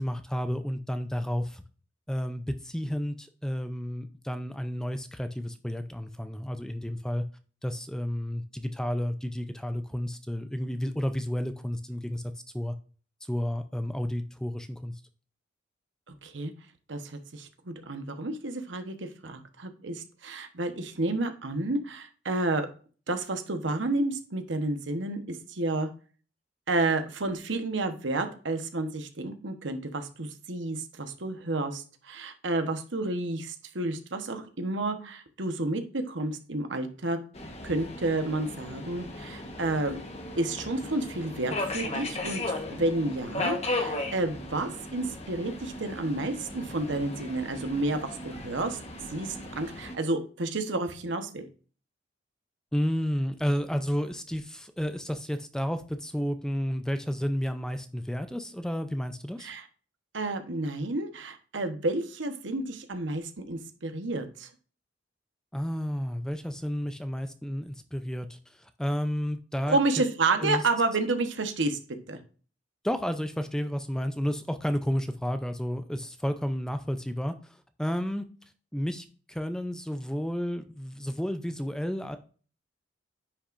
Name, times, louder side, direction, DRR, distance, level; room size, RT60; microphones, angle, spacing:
voice 1, 0.0-1.6 2.1-7.2 7.6-12.2 12.5-12.7 13.2-15.0 52.7-59.5 65.5-69.8 70.4-70.6 72.8-78.3 78.7-82.2, equal, 5° left, 9 dB, 0.4 m, -31 dB
voice 2, 16.2-16.5 16.9-22.7 23.1-25.9 26.7-37.2 37.6-40.0 40.4-42.4 42.7-48.8 49.1-51.4 59.4-59.7 60.1-64.5 69.7-71.8 72.1-72.2, right 2 dB, 75° right, 7 dB, 1.1 m, -30 dB
Subway metro underground, 37.3-50.0, left 2 dB, 35° left, 1.1 m, -36 dB
9.8 x 5.8 x 2.5 m, 0.39 s
head